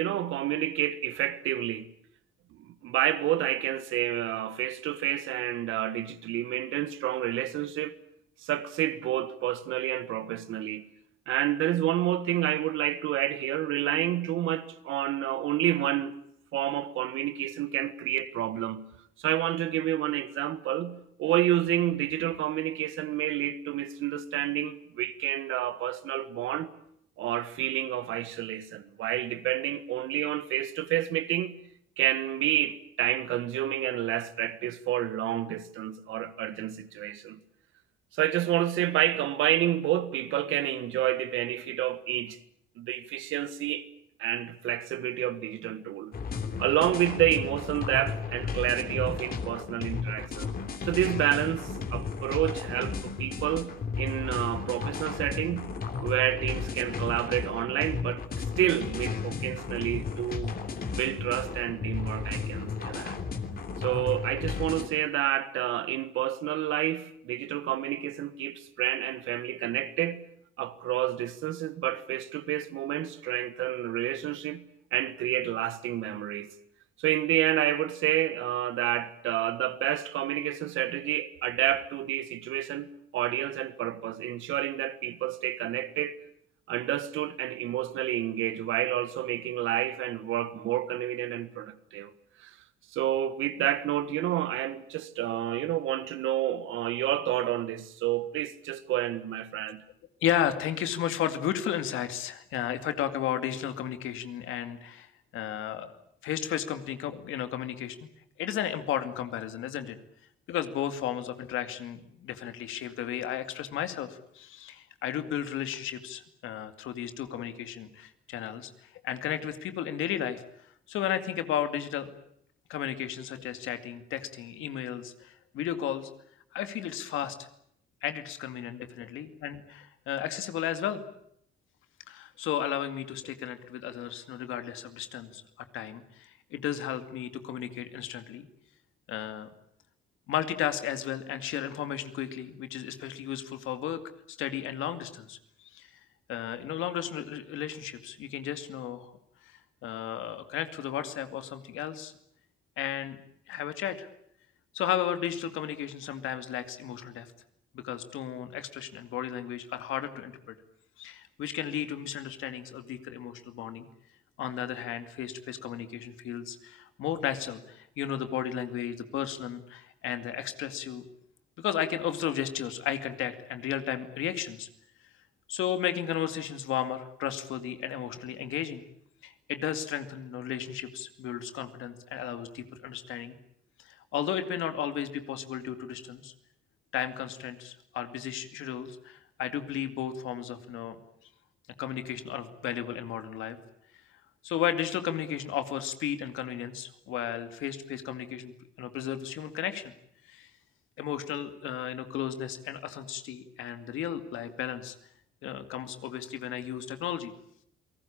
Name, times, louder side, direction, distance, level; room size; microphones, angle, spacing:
voice 1, 0.0-1.9 2.5-8.0 8.4-10.8 11.3-16.1 16.5-18.9 19.2-26.7 27.2-31.6 32.0-37.4 38.1-42.4 42.8-43.9 44.2-46.1 46.6-50.6 50.8-55.7 56.0-60.5 60.9-63.2 63.8-70.2 70.6-74.6 74.9-76.5 77.0-86.2 86.7-92.1 92.4-92.5 92.9-99.8, right 13 dB, 85° right, 1.5 m, -29 dB
sound 1, 46.1-64.9, left 5 dB, 50° left, 3.0 m, -34 dB
voice 2, 100.2-105.9 106.2-108.0 108.4-110.0 110.5-120.4 120.9-122.1 122.7-126.1 126.5-127.5 128.0-131.0 132.1-138.5 139.1-139.5 140.3-144.0 144.4-145.9 146.3-149.1 149.4-149.5 149.8-152.1 152.8-153.2 153.5-154.1 154.7-157.3 157.7-160.5 161.0-163.9 164.4-171.0 171.6-174.7 175.5-178.8 179.2-183.4 183.8-186.3 186.9-191.0 191.8-193.6 194.4-199.9 200.3-200.5 201.0-204.9 205.4-207.3, left 10 dB, 85° left, 2.3 m, -34 dB
28.5 x 19.0 x 8.7 m
cardioid pair, 90°, 20 cm